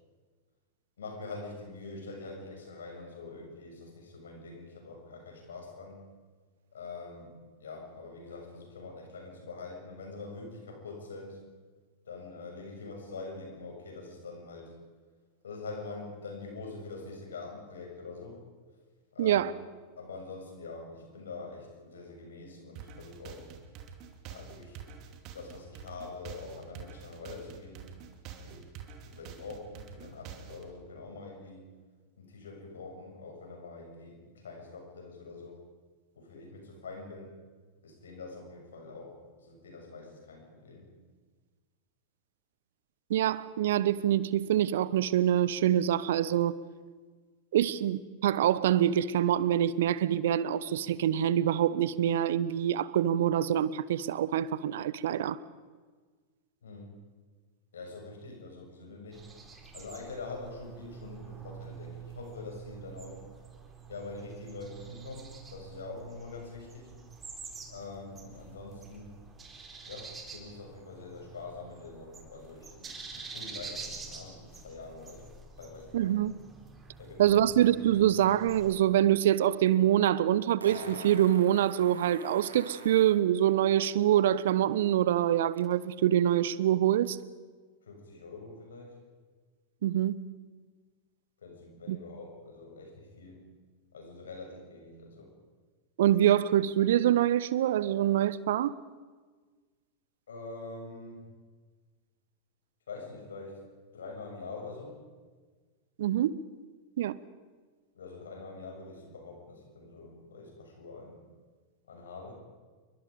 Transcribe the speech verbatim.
Mach mir halt nicht die Mühe, stelle halt nicht extra rein und so, irgendwie ist das nicht so mein Ding, ich habe auch gar keinen Spaß dran. Ähm, ja, aber wie gesagt, ich versuche Klamotten echt lange zu behalten. Wenn sie dann wirklich kaputt sind, dann äh, lege ich immer zur Seite und denke mir, okay, das ist dann halt, das ist halt mein, dann die Hose für das nächste Gartenprojekt oder so. Ja. Ähm, aber ansonsten, ja, ich bin da echt sehr, sehr gemäß und ich versuche auch eigentlich das, was ich habe, auch an einer Stelle weiterzugeben. Vielleicht auch mit achtzig Euro genau mal irgendwie ein T-Shirt gebrauchen, auch wenn da mal irgendwie ein kleines Loch drin ist oder so. Wofür ich mir zu fein bin, ist denen das auf jeden Fall auch. Also denen das meistens kein Problem. Ja, ja, definitiv. Finde ich auch eine schöne, schöne Sache. Also ich packe auch dann wirklich Klamotten, wenn ich merke, die werden auch so Secondhand überhaupt nicht mehr irgendwie abgenommen oder so, dann packe ich sie auch einfach in Altkleider. Mhm. Ja, ist auch richtig. Also sie sind nicht. Also Einkleider habe ich auch schon viele schon gekauft tatsächlich. Ich hoffe, dass sie dann auch ja, bei den richtigen Leuten ankommen. Das ist ja auch immer ganz wichtig. Ähm, ansonsten, ja, finde ich es auf jeden Fall sehr, sehr sparsam. Also ich, ich tue leider nicht mehr, zwei Jahre oder so, zwei, drei Jahre. Mhm. Da bin ich Also was würdest du so sagen, so wenn du es jetzt auf den Monat runterbrichst, wie viel du im Monat so halt ausgibst für so neue Schuhe oder Klamotten oder ja, wie häufig du dir neue Schuhe holst? fünfzig Euro vielleicht, Mhm. wenn, wenn überhaupt. Also echt nicht viel. Also relativ wenig. Also Und wie oft holst du dir so neue Schuhe, also so ein neues Paar? ähm, ich weiß nicht, vielleicht dreimal im Jahr oder so. Mhm. Ja. Also dreimal im Jahr würde ich sogar behaupten, dass ich dann so ein neues Paar Schuhe an, anhabe.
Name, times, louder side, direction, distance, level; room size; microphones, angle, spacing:
voice 1, 1.0-6.1 6.7-11.4 12.1-14.7 15.4-18.4 19.1-19.4 19.9-23.4 24.3-25.0 25.3-27.9 28.4-28.7 29.0-31.7 32.2-35.6 36.2-37.4 37.8-40.9 56.6-57.0 57.7-59.2 59.7-63.2 63.9-66.9 67.7-69.1 69.9-75.3 75.6-76.2 77.0-77.4 87.9-89.0 91.4-93.4 93.9-95.3 100.3-101.3 102.9-103.6 103.9-105.0 107.9-111.2 111.9-112.3, left 3 dB, 65° left, 7.2 m, -44 dB
voice 2, 19.2-19.5 43.1-46.6 47.5-55.4 75.9-76.3 77.2-87.2 89.8-90.2 91.9-92.0 96.0-98.7 106.0-106.4 107.0-107.2, right 11 dB, 55° right, 0.9 m, -25 dB
sound 1, 22.8-30.7, right 7 dB, 40° right, 2.6 m, -47 dB
sound 2, 59.1-78.7, right 5 dB, 20° right, 4.3 m, -47 dB
Fart, 79.5-79.6 80.6-83.1 85.6-85.7, right 3 dB, 75° right, 3.4 m, -44 dB
28.5 x 23.5 x 5.2 m
figure-of-eight pair, 90°, 0 cm